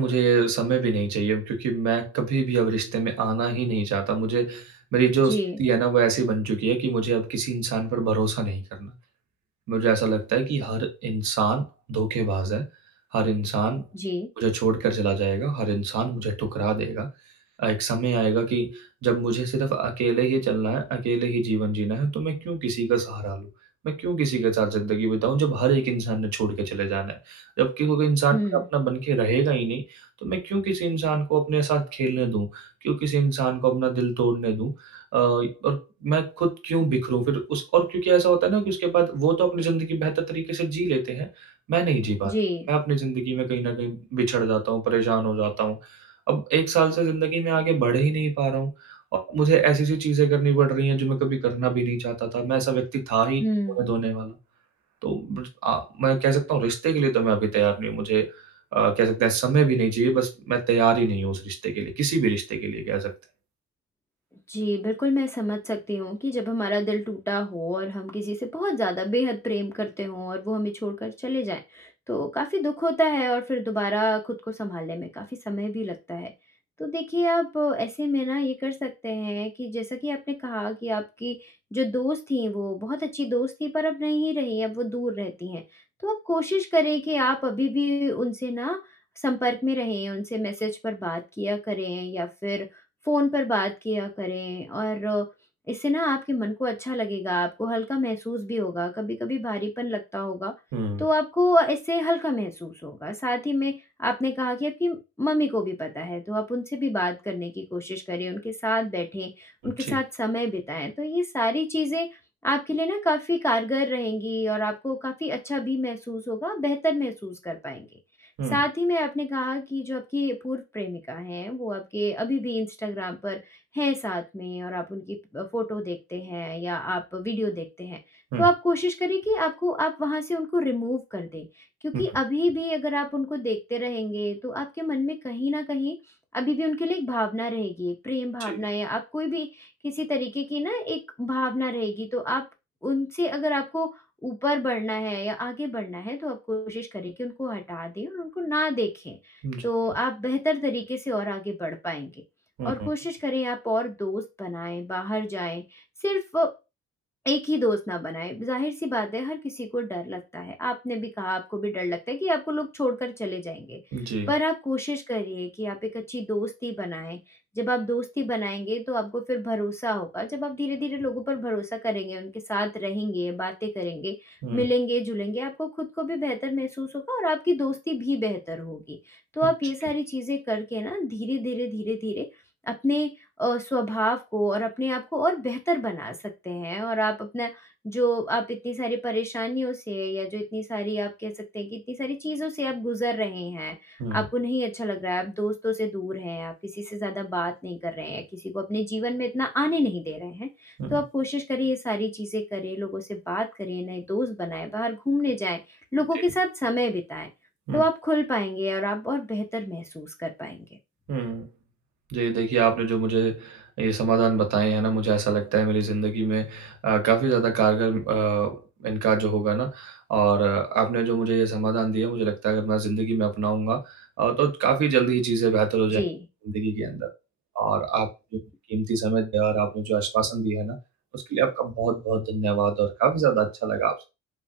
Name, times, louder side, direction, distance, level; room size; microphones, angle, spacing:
voice 1, 0.0-8.9 9.7-11.6 11.9-12.6 13.1-13.8 14.4-17.1 17.6-23.5 23.8-42.3 42.7-46.0 46.3-53.4 53.8-54.3 55.0-58.3 58.7-63.1 100.7-101.0 109.9-110.0 118.4-118.6 128.3-128.4 138.5-138.6 149.4-149.6 152.6-152.7 163.9-164.3 174.4-174.6 194.0-194.2 200.8-200.9 207.7-207.8 211.1-211.5 212.1-226.0 226.5-227.1 227.5-228.1 228.7-230.7 231.1-234.1, right 6 dB, 70° right, 0.8 m, -24 dB
voice 2, 5.2-5.6 13.9-14.3 28.3-28.6 42.2-42.7 53.4-53.9 64.5-76.3 76.8-88.8 89.2-92.7 93.0-95.3 95.7-100.5 101.0-112.1 112.4-117.9 118.5-128.0 128.4-131.5 131.8-136.0 136.3-142.4 142.8-143.9 144.2-152.1 152.6-156.5 157.3-167.2 167.6-182.3 182.7-183.1 183.4-207.3 207.7-210.6 225.9-226.2, left 1 dB, 10° left, 0.5 m, -28 dB
3.2 x 2.4 x 2.6 m
cardioid pair, 90°, 30 cm